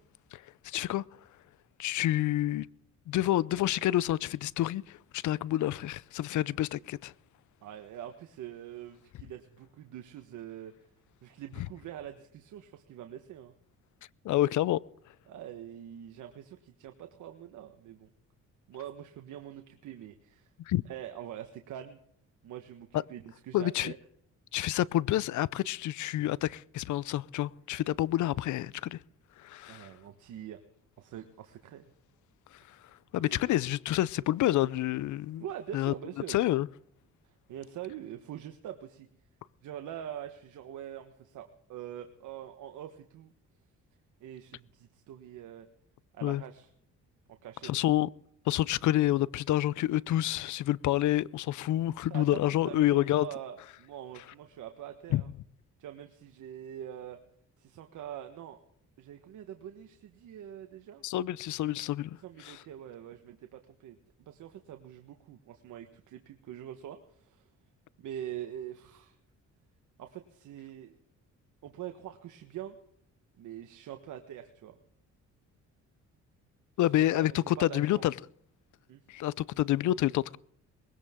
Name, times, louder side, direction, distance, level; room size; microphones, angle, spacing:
voice 1, 0.3-1.1 1.8-2.7 3.1-7.1 14.2-14.8 20.7-20.8 22.9-23.0 23.5-23.9 24.5-29.0 29.4-29.9 33.1-35.4 35.7-35.9 36.3-36.7 46.2-46.4 47.6-48.1 48.5-53.3 55.1-55.2 61.0-62.2 62.4-62.6 76.8-78.1 79.1-80.4, left 14 dB, 75° left, 0.6 m, -28 dB
voice 2, 7.6-10.7 11.2-13.5 15.3-18.1 18.7-20.5 20.9-22.0 22.4-24.0 29.7-30.6 31.0-31.8 33.2-33.6 35.4-36.4 37.2-39.1 39.6-43.3 44.2-45.7 46.1-46.7 47.4-47.7 52.1-55.3 55.8-57.2 57.6-58.6 59.0-61.0 62.2-67.5 68.0-69.2 70.0-71.0 71.6-72.8 73.4-74.7 76.9-78.1 78.9-79.0, right 10 dB, 80° right, 1.4 m, -44 dB
21.0 x 17.0 x 3.7 m
cardioid pair, 90°, 30 cm